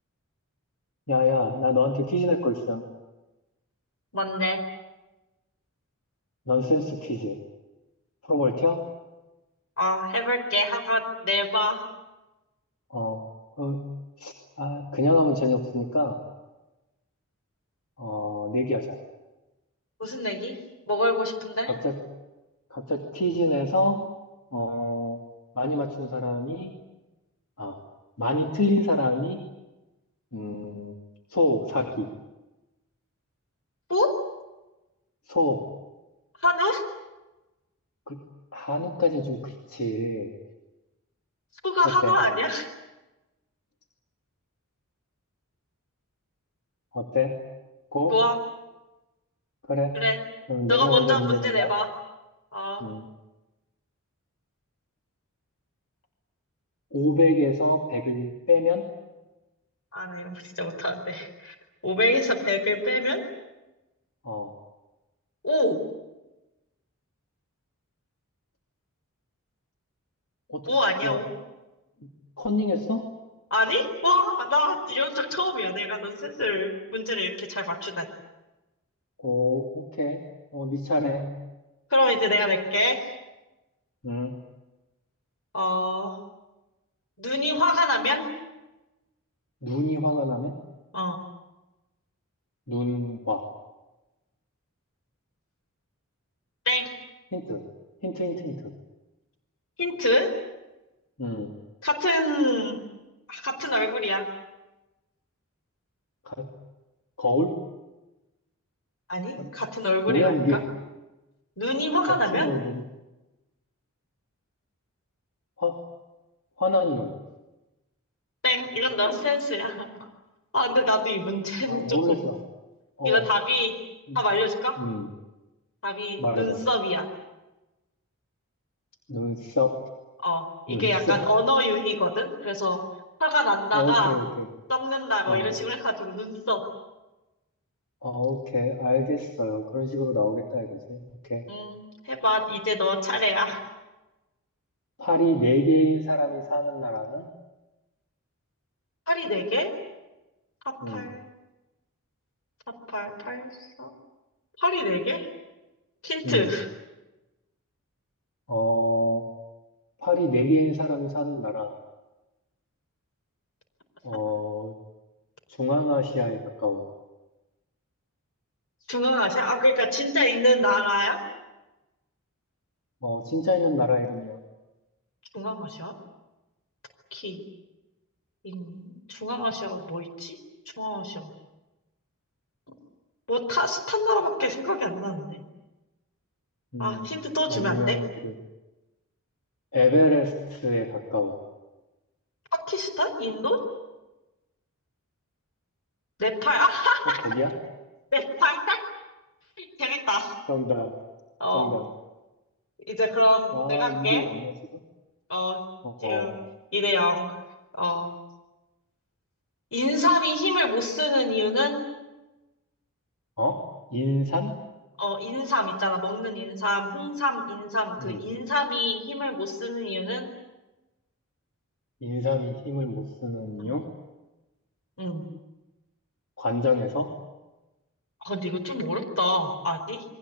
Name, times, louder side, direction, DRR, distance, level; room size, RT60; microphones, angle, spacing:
voice 1, 1.1-2.8 6.5-7.4 8.2-8.8 12.9-13.2 13.6-13.9 14.2-16.2 18.0-19.0 21.6-22.0 22.7-24.0 24.5-25.2 25.6-26.7 27.6-27.8 28.2-29.4 30.3-30.9 31.3-32.1 35.3-35.6 38.1-38.2 38.5-40.3 41.8-42.2 46.9-47.4 47.9-48.2 49.7-50.0 50.5-51.7 52.8-53.0 56.9-58.8 64.2-64.5 70.5-70.7 71.0-71.2 72.4-73.0 79.2-80.2 80.5-81.3 84.0-84.4 89.6-90.5 92.7-93.4 97.3-97.6 98.0-98.6 101.2-101.5 106.3-106.5 107.2-107.5 109.4-109.5 110.1-110.7 112.1-112.8 115.6-115.8 116.6-117.1 121.7-122.4 123.0-123.3 124.1-124.2 124.8-125.1 126.2-126.6 129.1-129.8 130.7-131.3 133.7-134.5 135.3-135.5 138.0-141.0 141.3-141.4 145.0-147.3 150.8-151.1 156.2-156.5 158.5-159.2 160.0-161.7 164.0-164.7 165.6-166.8 173.0-174.4 186.7-187.1 187.5-188.3 189.7-191.4 197.2-197.5 200.5-200.9 201.5-201.9 203.5-204.8 205.8-206.3 213.4-213.6 213.9-214.5 218.0-218.2 222.0-223.8 226.4-227.1, left 2 dB, 85° left, 1 dB, 2.7 m, -25 dB
voice 2, 4.1-4.6 9.8-11.8 20.0-20.6 20.9-21.7 33.9-34.1 36.4-36.8 41.6-42.7 48.1-48.4 49.9-50.2 50.7-51.9 52.5-52.8 59.9-61.5 61.8-63.2 65.4-65.8 70.7-71.3 73.5-78.1 81.9-83.0 85.5-86.1 87.2-88.3 90.9-91.2 96.7-96.9 99.8-100.3 101.8-102.8 103.3-104.2 109.1-110.6 111.6-112.5 118.4-119.9 120.5-122.3 123.0-123.7 124.1-124.8 125.8-127.1 130.2-132.8 133.2-134.1 134.7-136.6 141.5-143.6 149.1-149.7 150.6-151.2 152.9-153.5 153.8-153.9 154.6-155.3 156.0-156.7 168.9-171.2 175.3-176.0 177.1-177.4 178.4-180.4 180.8-181.3 183.3-185.4 186.8-188.0 192.5-193.6 196.2-197.2 198.1-198.8 199.6-200.3 201.4-201.7 202.9-204.3 205.3-205.6 206.0-206.4 206.7-207.3 207.8-208.2 209.7-211.8 215.0-220.3 223.6-223.7 225.0-225.2 228.2-230.0, left 1 dB, 65° left, 6 dB, 4.7 m, -25 dB
29.0 x 23.5 x 8.4 m, 1.0 s
head